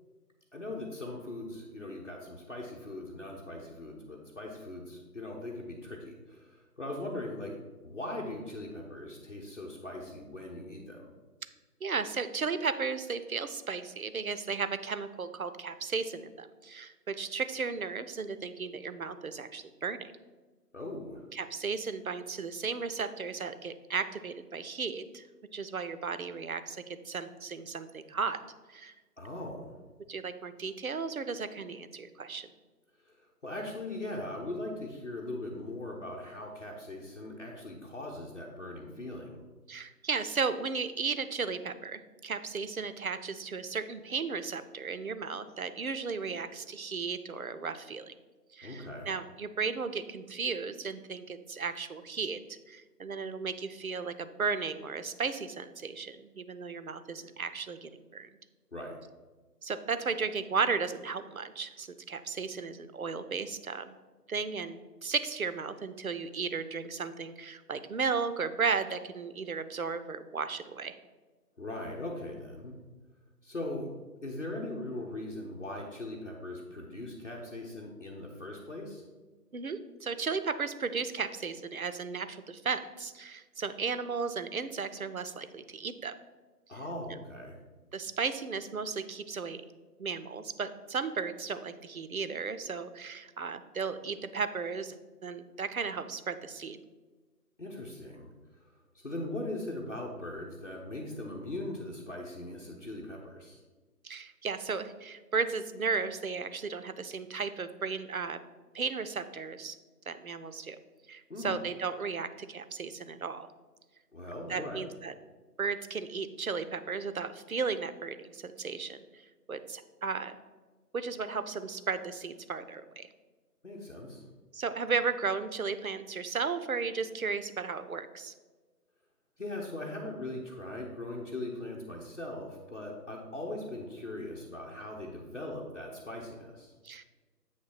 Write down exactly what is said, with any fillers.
I know that some foods, you know, you've got some spicy foods and non-spicy foods, but spicy foods, you know, they can be tricky. But I was wondering, like, why do chili peppers taste so spicy when you eat them? Yeah, so chili peppers, they feel spicy because they have a chemical called capsaicin in them, which tricks your nerves into thinking that your mouth is actually burning. Oh, Capsaicin binds to the same receptors that get activated by heat, which is why your body reacts like it's sensing something hot. oh. Would you like more details, or does that kind of answer your question? Well, actually, yeah, I would like to hear a little bit more about how capsaicin actually causes that burning feeling. Yeah, so when you eat a chili pepper, capsaicin attaches to a certain pain receptor in your mouth that usually reacts to heat or a rough feeling. Okay. Now, your brain will get confused and think it's actual heat, and then it'll make you feel like a burning or a spicy sensation, even though your mouth isn't actually getting burned. Right. So that's why drinking water doesn't help much, since capsaicin is an oil based uh, thing and sticks to your mouth until you eat or drink something like milk or bread that can either absorb or wash it away. Right. Okay, then. So, is there any real reason why chili peppers produce capsaicin in the first place? hmm So chili peppers produce capsaicin as a natural defense, so animals and insects are less likely to eat them. Oh, okay. The spiciness mostly keeps away mammals, but some birds don't like the heat either, so uh, they'll eat the peppers, and that kind of helps spread the seed. Interesting. So then what is it about birds that makes them immune to the spiciness of chili peppers? Yeah, so birds' nerves, they actually don't have the same type of brain uh, pain receptors that mammals do, so they Hmm. don't react to capsaicin at all. Well, all That right. means that birds can eat chili peppers without feeling that burning sensation, which, uh, which is what helps them spread the seeds farther away. Makes sense. So, have you ever grown chili plants yourself, or are you just curious about how it works? Yeah, so I haven't really tried growing chili plants myself, but I've always been curious about how they develop that spiciness.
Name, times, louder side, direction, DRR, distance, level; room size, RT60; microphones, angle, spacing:
voice 1, 0.5-7.5 7.8-11.1 20.7-21.2 29.2-29.8 33.1-39.4 48.6-49.1 58.7-59.0 71.6-72.7 73.4-73.9 74.2-79.0 86.7-87.6 97.6-98.3 98.9-103.6 111.3-111.5 114.1-114.8 123.6-124.2 129.4-136.7, left 1 dB, 50° left, -2 dB, 0.9 m, -40 dB
voice 2, 11.8-20.1 21.3-25.2 25.5-28.4 28.7-28.9 30.1-32.5 39.7-48.1 48.5-58.3 59.6-64.0 64.3-71.0 79.5-86.1 87.9-89.6 90.0-95.0 95.2-96.8 104.0-108.4 108.7-109.8 110.1-110.8 111.1-113.5 114.5-115.1 115.6-120.4 120.9-123.1 124.5-128.3 136.8-137.0, right 5 dB, 60° right, 11 dB, 0.5 m, -35 dB
8.0 x 3.2 x 5.7 m, 1.3 s
figure-of-eight pair, 170°, 49 cm